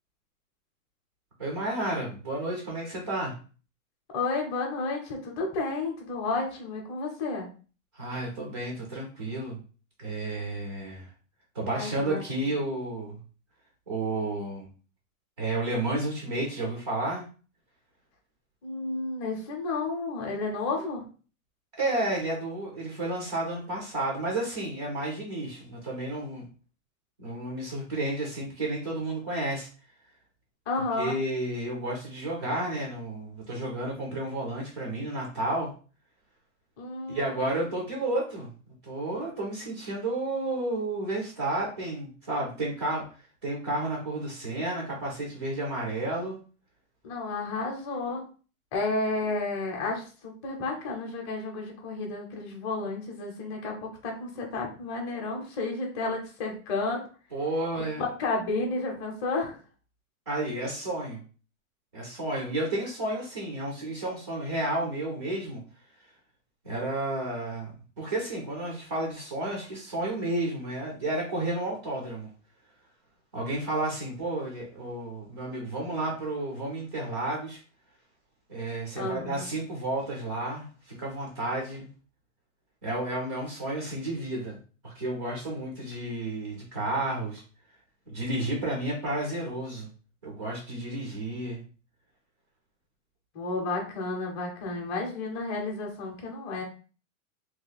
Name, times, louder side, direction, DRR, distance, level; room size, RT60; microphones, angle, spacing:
voice 1, 1.4-3.3 7.9-9.6 10.0-11.1 11.5-13.2 13.9-14.7 15.4-17.2 21.8-26.4 27.2-29.7 31.0-35.7 37.1-38.5 38.8-43.1 43.4-46.4 57.3-58.0 60.3-61.2 61.9-65.6 66.6-72.3 73.3-77.6 78.5-81.9 82.8-84.6 84.8-87.4 88.1-89.9 90.2-91.6, right 2 dB, 20° right, -1 dB, 0.4 m, -31 dB
voice 2, 4.1-7.5 11.7-12.2 18.6-21.1 30.7-31.2 36.8-37.6 47.0-48.2 48.7-57.0 57.7-59.6 79.0-79.5 93.3-96.6, left 3 dB, 20° left, 0 dB, 0.6 m, -32 dB
2.8 x 2.3 x 3.8 m, 0.38 s
hypercardioid pair, 160°, 41 cm